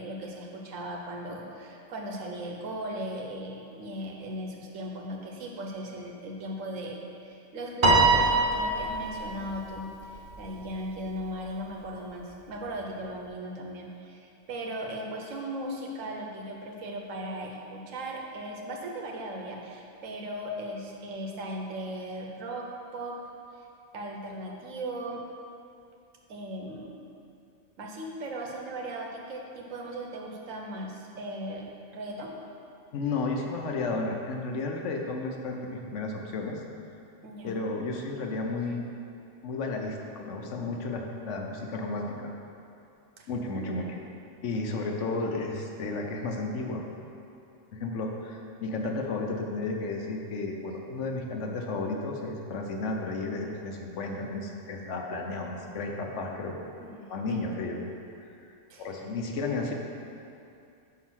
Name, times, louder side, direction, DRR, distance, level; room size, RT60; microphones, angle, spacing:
voice 1, 0.0-23.2 23.6-23.7 23.9-25.3 26.3-27.0 27.8-31.7 31.9-32.3 37.2-37.5 43.2-43.3 43.5-43.9 56.8-57.4 58.7-58.9, right 1 dB, 85° right, 0 dB, 1.3 m, -37 dB
Piano, 7.8-10.3, right 2 dB, 45° right, 0.9 m, -24 dB
voice 2, 32.9-36.6 37.4-38.9 39.4-42.3 43.3-44.0 44.4-46.9 47.7-56.7 57.1-57.9 58.2-58.5 58.8-59.7, left 3 dB, 70° left, 1 dB, 1.1 m, -33 dB
5.8 x 4.7 x 6.2 m, 2.6 s
omnidirectional pair, 1.3 m